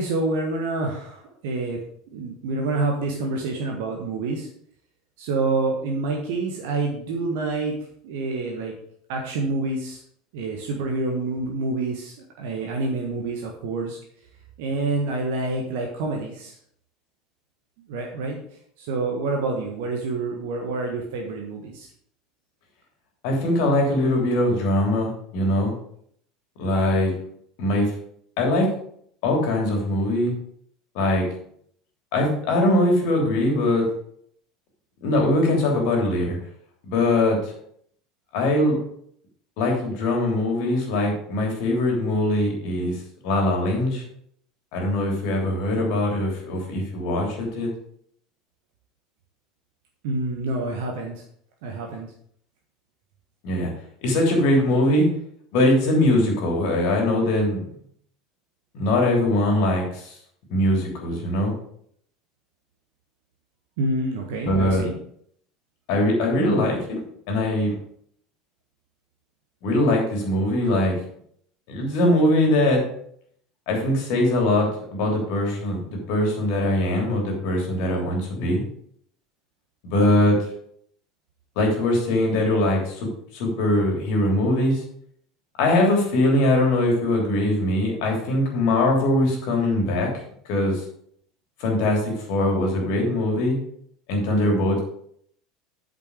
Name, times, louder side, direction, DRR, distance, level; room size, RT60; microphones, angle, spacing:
voice 1, 0.0-1.8 2.1-4.5 5.2-7.8 8.0-8.7 9.1-10.0 10.3-14.0 14.6-16.5 17.9-18.4 18.8-21.9 50.0-51.2 51.6-52.1 63.8-65.0, right 3 dB, 60° right, 1 dB, 1.4 m, -27 dB
voice 2, 23.2-25.7 26.6-27.1 27.6-27.9 28.4-28.7 29.2-30.3 30.9-31.3 32.1-33.9 35.0-36.4 36.8-37.5 38.3-38.8 39.6-43.0 43.2-44.0 44.7-47.7 53.4-53.7 54.0-55.1 55.5-57.6 58.7-60.1 60.5-61.5 64.4-64.8 65.9-67.0 67.3-67.7 69.6-71.0 71.7-72.9 73.7-78.6 79.8-80.4 81.5-83.0 83.3-84.8 85.6-90.1 90.5-90.8 91.6-93.6 94.1-94.8, left 1 dB, 55° left, 0 dB, 3.2 m, -21 dB
8.4 x 6.7 x 4.8 m, 0.65 s
figure-of-eight pair, 70°, 0 cm